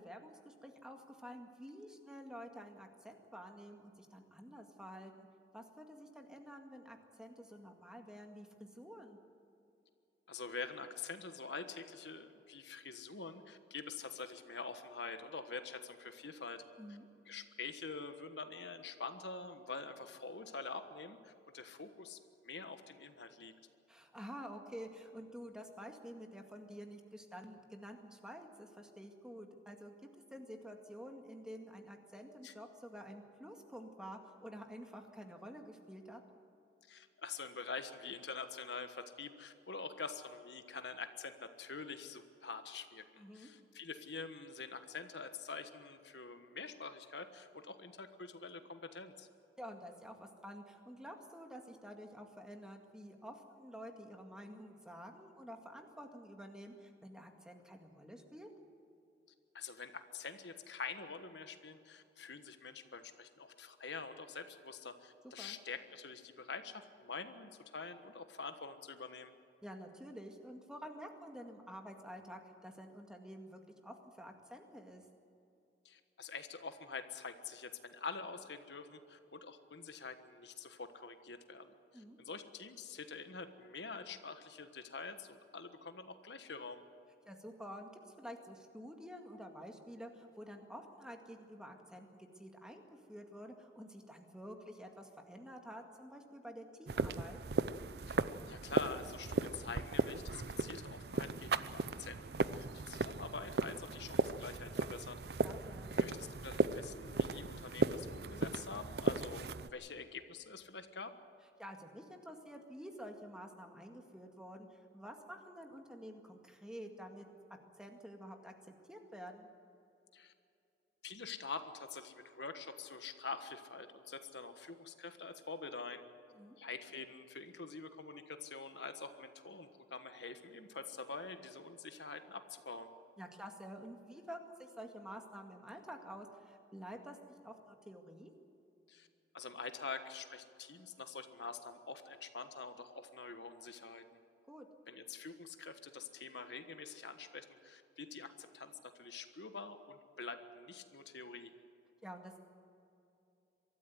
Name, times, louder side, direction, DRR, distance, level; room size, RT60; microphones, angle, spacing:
voice 1, 0.0-5.3 5.5-9.2 16.8-17.1 23.9-29.9 30.3-36.2 43.2-43.5 49.6-58.5 65.4-65.6 69.6-75.0 81.9-82.2 87.3-97.4 105.4-105.9 111.6-117.3 117.8-119.5 126.4-126.6 133.2-138.3 144.5-144.7 152.0-152.4, equal, 5° right, 3 dB, 2.0 m, -50 dB
voice 2, 10.3-16.6 17.3-23.5 32.4-32.5 36.9-49.3 59.5-69.3 75.8-86.8 98.1-98.2 98.5-105.2 105.9-111.1 120.1-120.3 121.0-126.0 126.6-132.9 138.9-139.1 139.3-144.2 144.9-151.5, left 4 dB, 80° left, 9 dB, 1.4 m, -46 dB
sound 1, 96.8-109.7, right 3 dB, 60° right, 0.6 m, -37 dB
23.5 x 13.5 x 9.4 m, 2.7 s
head